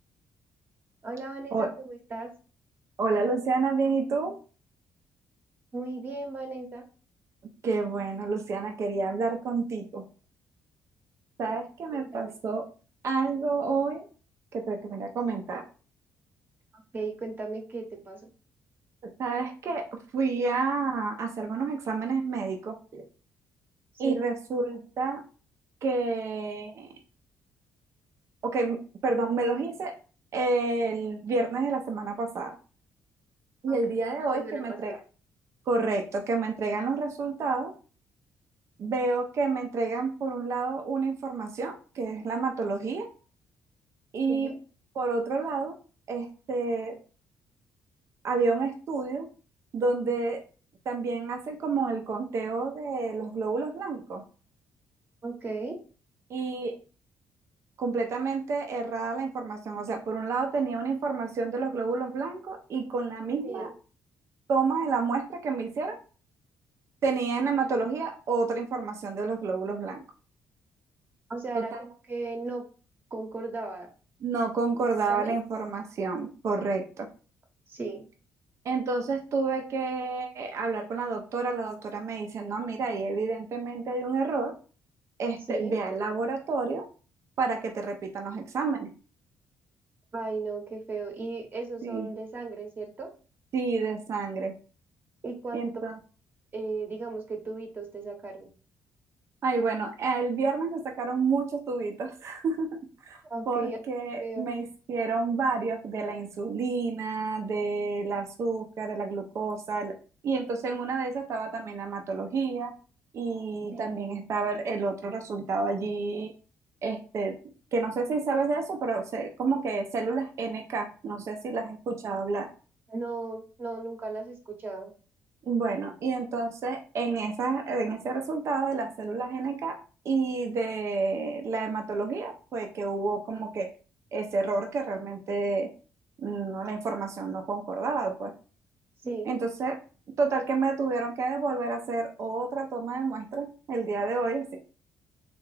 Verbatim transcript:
Hola Vanessa, Ho- ¿cómo estás? Hola Luciana, ¿bien y tú? Muy bien, Vanessa. Qué bueno, Luciana, quería hablar contigo. ¿Sabes que me Cuéntame. pasó algo hoy que te quería comentar? Ok, cuéntame qué te pasó. ¿Sabes que fui a hacerme unos exámenes médicos y Sí, resulta que, ok, perdón, me los hice el viernes de la semana pasada y el ok, día de la hoy que semana me pasada. entre, correcto, que me entregan los resultados. Veo que me entregan por un lado una información, que es la hematología, Sí, y por otro lado, este, había un estudio donde también hacen como el conteo de los glóbulos blancos ok. y completamente errada la información. O sea, por un lado tenía una información de los glóbulos blancos y con la misma Sí, toma de la muestra que me hicieron, tenía en hematología otra información de los glóbulos blancos. o sea, era Total. como que no concordaba. No concordaba la ¿Examen? información, correcto. Sí, Entonces tuve que hablar con la doctora. La doctora me dice, no, mira, ahí evidentemente hay un error. Este, ve sí. al laboratorio para que te repitan los exámenes. Ay, no, qué feo. Y esos son Sí, de sangre, ¿cierto? sí, de sangre. ¿Y cuántos, Entonces, eh, digamos que tubitos te sacaron? ay, bueno, el viernes me sacaron muchos tubitos Ok, ay, qué porque feo. me hicieron varios de la insulina, del azúcar, de la glucosa, y entonces en una de esas estaba también la hematología y Sí. también estaba el, el otro resultado allí, este, que no sé si sabes de eso, pero sé como que células N K, no sé si las has escuchado hablar. No, no, nunca las he escuchado. Bueno, y entonces en esa, en ese resultado de las células N K y de la hematología fue que hubo como que ese error que realmente no, la información no concordaba, pues. Sí, Entonces, total que me tuvieron que volver a hacer otra toma de muestras el día de hoy, sí.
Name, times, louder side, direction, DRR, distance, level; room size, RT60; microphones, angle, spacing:
voice 1, 1.0-2.3 5.7-6.8 11.5-11.6 11.9-12.3 16.9-18.2 24.0-24.2 33.7-33.8 34.2-35.0 44.3-44.6 55.2-55.8 63.4-63.7 71.3-72.6 73.1-73.9 75.1-75.4 77.7-78.0 85.5-85.7 90.1-93.1 95.2-95.7 96.5-98.5 103.3-103.8 104.2-104.5 113.7-113.9 122.9-124.9 139.0-139.3, right 3 dB, 35° right, 3 dB, 1.0 m, -36 dB
voice 2, 3.0-4.4 7.6-10.0 11.4-12.6 13.0-14.1 14.5-15.6 19.2-19.8 20.1-23.1 24.0-25.2 25.8-26.9 28.4-28.8 29.0-29.9 30.3-32.6 33.6-35.0 35.7-37.7 38.8-43.1 44.1-44.5 44.9-45.7 46.1-46.9 48.2-49.3 49.7-50.4 50.9-54.2 56.3-56.7 57.8-63.7 64.5-66.0 67.0-70.0 71.5-71.8 74.2-77.1 78.6-84.5 85.2-86.8 87.4-88.9 91.8-92.1 93.5-94.5 95.5-95.9 99.4-102.7 103.1-103.2 103.5-109.9 110.2-112.7 113.1-116.3 116.8-117.3 117.7-122.5 125.4-129.7 130.0-133.7 134.1-135.7 136.2-138.3 139.3-139.7 140.2-144.6, right 4 dB, 55° right, 3 dB, 0.6 m, -29 dB
3.5 x 2.5 x 3.3 m, 0.36 s
cardioid pair, 100°, 6 cm